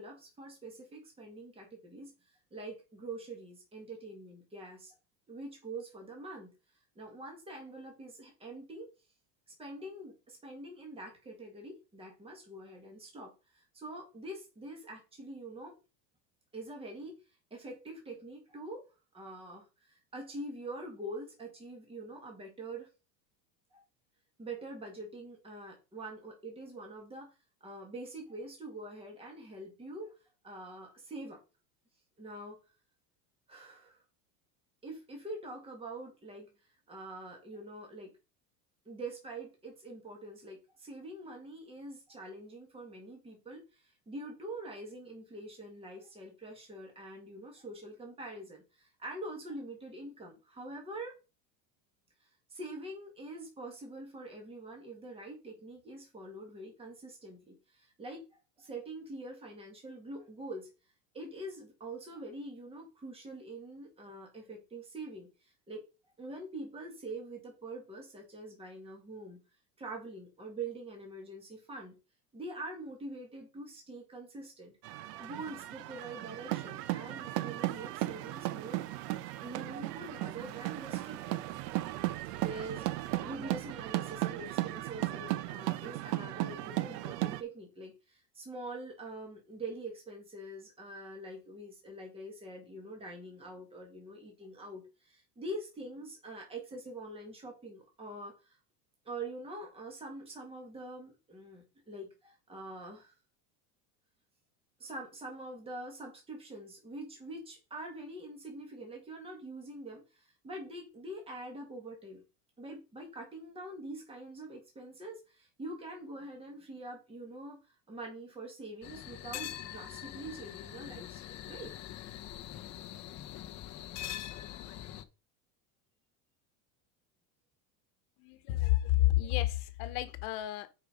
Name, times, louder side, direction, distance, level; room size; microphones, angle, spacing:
voice 1, 0.0-2.1 2.5-4.9 5.3-6.5 7.0-8.9 9.6-15.8 16.5-17.1 17.5-18.9 19.1-22.9 23.7-23.8 24.4-27.4 27.6-30.1 30.4-31.4 32.2-32.6 33.5-34.0 34.8-36.5 36.9-38.1 38.9-51.2 52.2-58.2 58.6-60.7 61.1-65.8 66.2-69.4 69.8-72.0 72.3-78.8 79.4-81.4 82.3-98.6 99.1-103.1 104.8-112.2 112.6-121.7, right 2 dB, 10° right, 2.1 m, -45 dB
sound 1, 74.8-87.4, right 17 dB, 70° right, 0.7 m, -36 dB
sound 2, 118.8-125.0, left 13 dB, 35° left, 0.7 m, -43 dB
voice 2, 128.2-130.7, left 16 dB, 65° left, 1.2 m, -29 dB
6.6 x 5.0 x 5.1 m
supercardioid pair, 150°, 50 cm